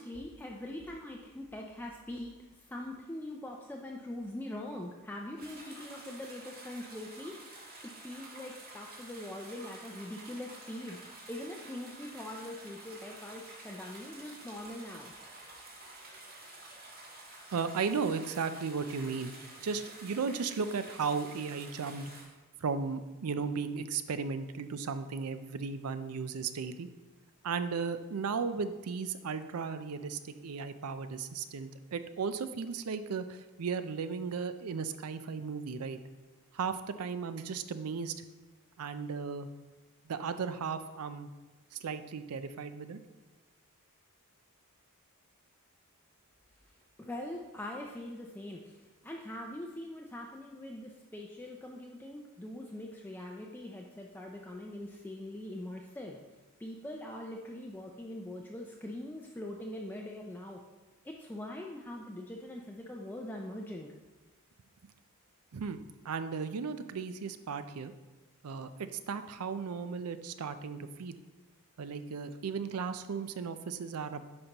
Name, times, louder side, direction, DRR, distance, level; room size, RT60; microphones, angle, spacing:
voice 1, 0.0-2.3 2.7-7.3 7.8-11.0 11.3-15.1 47.0-48.8 49.0-56.2 56.6-60.6 61.0-63.9, left 1 dB, 10° left, 0 dB, 0.4 m, -42 dB
sound 1, 5.4-22.2, right 2 dB, 40° right, 1.7 m, -50 dB
voice 2, 17.5-19.3 19.6-22.1 22.6-26.9 27.4-36.0 36.5-38.2 38.8-39.5 40.1-41.3 41.7-43.0 65.5-65.8 66.0-67.9 68.4-68.7 69.1-71.2 71.8-74.2, right 5 dB, 75° right, 11 dB, 0.5 m, -35 dB
9.5 x 5.2 x 2.9 m, 1.3 s
head